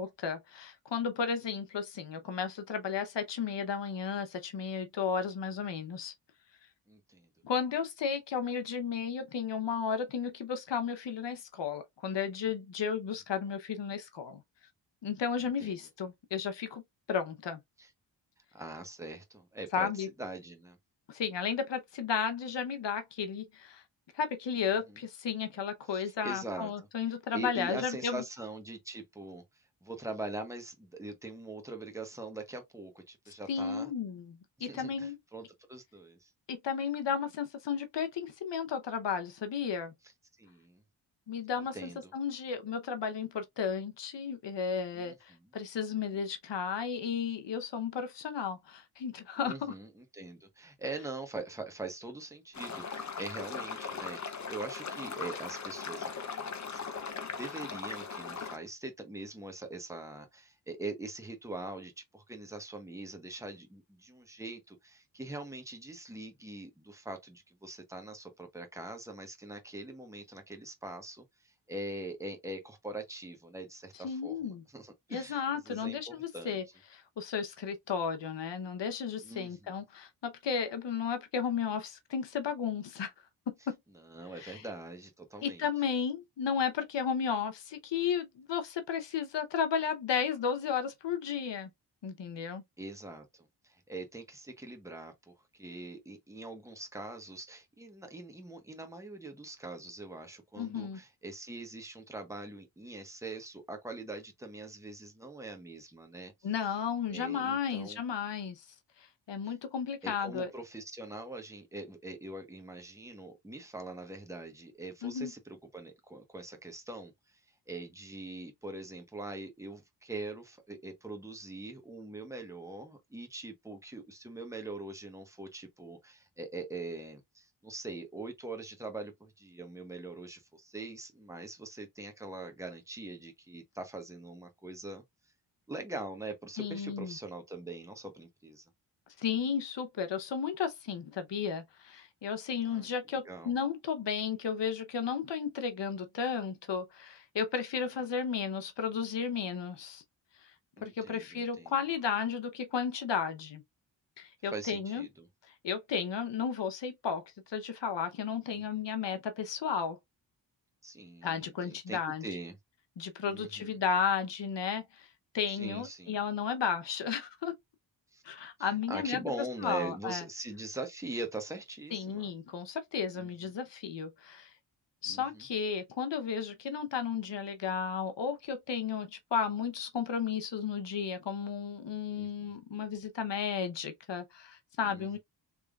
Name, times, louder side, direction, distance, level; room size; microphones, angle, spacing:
voice 1, 0.0-6.1 7.4-14.4 15.0-16.8 17.1-17.6 19.7-20.1 21.1-23.8 24.1-28.2 33.5-35.2 36.5-39.9 41.3-49.7 74.0-74.6 75.1-76.6 76.9-83.1 83.5-83.8 84.3-84.6 85.4-91.7 92.0-92.6 100.6-101.0 106.4-108.6 109.3-110.5 115.0-115.3 136.6-137.2 139.2-150.0 150.8-153.6 154.2-155.1 155.6-157.2 157.5-160.0 161.2-162.2 163.0-165.1 165.3-167.6 168.2-169.2 169.6-170.2 171.9-174.5 175.0-185.2, left 7 dB, 65° left, 0.9 m, -34 dB
voice 2, 6.9-7.3 15.4-15.8 17.8-17.9 18.5-20.8 24.5-25.0 25.9-26.7 27.3-29.4 29.8-33.9 34.6-36.3 40.4-40.8 41.6-42.1 44.9-45.4 49.4-56.9 57.2-76.6 79.2-79.8 84.0-85.6 92.8-106.3 107.1-108.0 109.4-109.5 110.0-117.1 117.7-135.0 135.7-138.6 142.6-142.9 143.2-143.5 150.8-151.7 154.5-155.3 158.5-158.6 160.8-162.5 163.2-163.8 165.5-166.2 168.1-168.2 168.6-172.3 173.2-173.5 175.1-175.5 182.2-182.5 184.8-185.2, right 2 dB, 5° right, 1.2 m, -43 dB
sound 1, 52.5-58.6, left 5 dB, 40° left, 0.8 m, -39 dB
3.5 x 3.3 x 2.4 m
cardioid pair, 55°, 45 cm